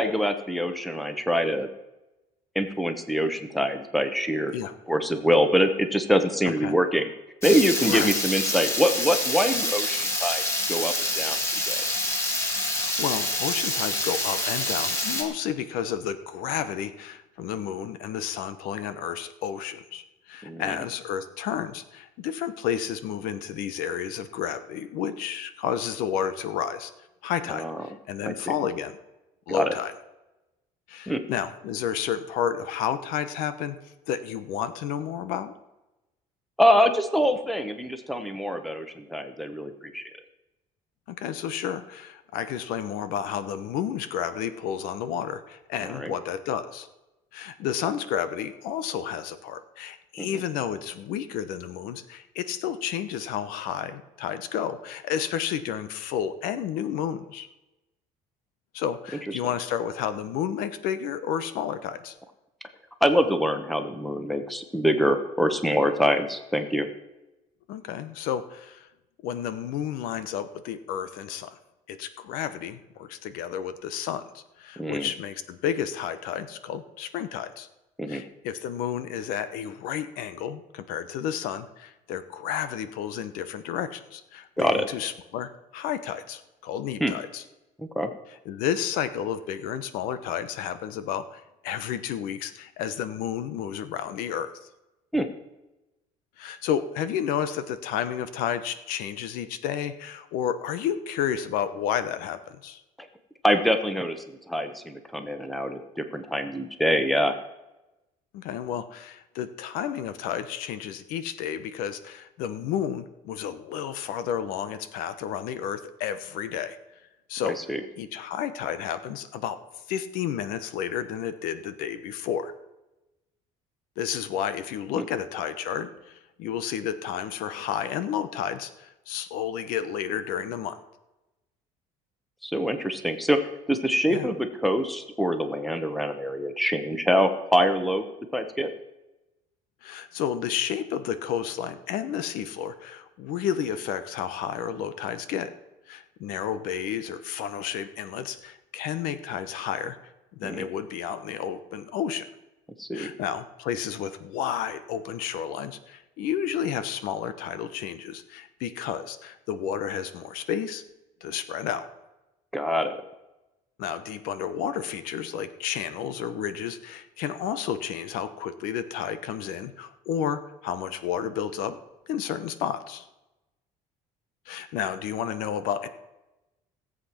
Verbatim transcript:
I go out to the ocean and I try to influence the ocean tides by sheer yeah. force of will, but it, it just doesn't seem okay. to be working. Maybe you can give me some insight. What, what, why do ocean tides go up and down today? Well, ocean tides go up and down mostly because of the gravity from the moon and the sun pulling on Earth's oceans. Mm. As Earth turns, different places move into these areas of gravity, which causes the water to rise, high tide, uh, and then fall again, low tide. Hmm. Now, is there a certain part of how tides happen that you want to know more about? Uh, just the whole thing. If you can just tell me more about ocean tides, I'd really appreciate it. Okay, so sure. I can explain more about how the moon's gravity pulls on the water and right. what that does. The sun's gravity also has a part. Even though it's weaker than the moon's, it still changes how high tides go, especially during full and new moons. So, do you want to start with how the moon makes bigger or smaller tides? I'd love to learn how the moon makes bigger or smaller tides. Thank you. Okay, so when the moon lines up with the Earth and sun, its gravity works together with the sun's, mm. which makes the biggest high tides called spring tides. Mm-hmm. If the moon is at a right angle compared to the sun, their gravity pulls in different directions, Got leading it. to smaller high tides called neap hmm. tides. Okay. This cycle of bigger and smaller tides happens about every two weeks as the moon moves around the Earth. Hmm. So, have you noticed that the timing of tides changes each day, or are you curious about why that happens? I've definitely noticed that the tides seem to come in and out at different times each day, yeah. Okay, well, the timing of tides changes each day because the moon moves a little farther along its path around the Earth every day. I So see. each high tide happens about fifty minutes later than it did the day before. This is why, if you Hmm. look at a tide chart, you will see the times for high and low tides slowly get later during the month. So interesting. So, does the shape Yeah. of the coast or the land around an area change how high or low the tides get? So the shape of the coastline and the seafloor really affects how high or low tides get. Narrow bays or funnel-shaped inlets can make tides higher than they Hmm. would be out in the open ocean. Let's see. Now, places with wide open shorelines usually have smaller tidal changes because the water has more space to spread out. Got it. Now, deep underwater features like channels or ridges can also change how quickly the tide comes in or how much water builds up in certain spots. Now, do you want to know about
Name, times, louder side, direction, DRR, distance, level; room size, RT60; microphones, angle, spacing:
voice 1, 0.0-1.7 2.5-4.5 4.9-7.1 7.4-10.4 10.7-11.4 11.7-11.8 20.4-20.8 27.5-27.8 28.3-28.4 29.5-29.7 31.1-31.2 36.6-40.0 45.8-46.1 50.2-50.3 63.0-66.9 74.8-75.1 78.0-78.2 84.6-84.9 87.0-87.1 87.8-88.1 95.1-95.3 103.4-104.2 104.5-107.3 117.4-117.8 125.0-125.1 132.4-133.4 133.7-138.0 138.3-138.7 150.4-150.6 152.8-153.1 162.5-163.0, equal, ahead, 7 dB, 1.0 m, -25 dB
voice 2, 6.4-6.7 7.8-8.2 12.7-26.9 27.2-28.9 29.5-29.9 30.9-33.8 34.1-35.6 41.1-46.9 47.3-57.5 58.7-62.2 67.7-68.9 69.2-71.6 71.9-77.7 78.1-87.4 88.4-94.6 96.4-102.8 108.3-116.8 117.3-117.6 118.0-119.6 119.9-122.5 124.0-130.8 134.1-134.3 139.8-145.5 145.9-150.0 150.3-152.3 152.9-160.8 161.2-161.9 163.8-171.8 172.1-173.1 174.5-175.9, left 9 dB, 80° left, 12 dB, 1.0 m, -31 dB
Water tap faucet / Liquid, 7.4-15.2, left 1 dB, 20° left, 2.0 m, -27 dB
17.0 x 7.9 x 5.9 m, 0.98 s
cardioid pair, 170°, 14 cm